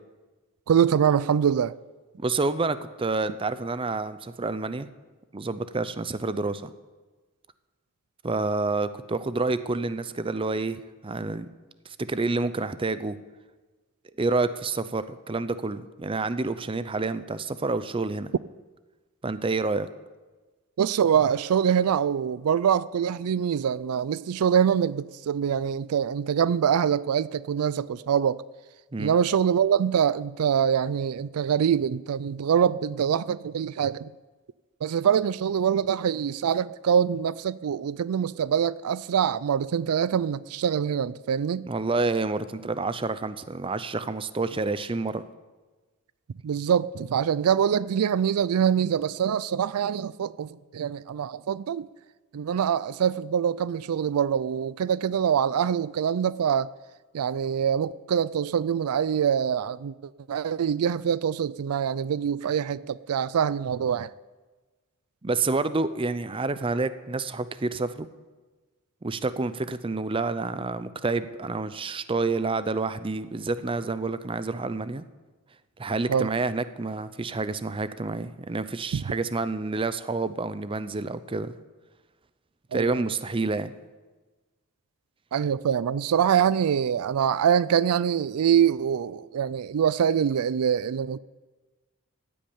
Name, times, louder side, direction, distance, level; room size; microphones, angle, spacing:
voice 1, 0.7-1.7 20.8-28.4 29.0-34.1 34.8-41.7 46.4-51.9 52.3-56.7 57.1-64.1 76.1-76.3 78.9-79.0 82.7-83.0 85.3-91.2, right 8 dB, 85° right, 0.4 m, -24 dB
voice 2, 2.2-4.9 5.3-6.7 8.2-11.5 11.9-13.2 14.2-18.3 19.2-19.9 28.9-29.1 41.7-45.2 65.2-68.1 69.0-75.0 75.8-81.5 82.7-83.7, right 3 dB, 25° right, 0.5 m, -28 dB
15.0 x 8.6 x 8.8 m
head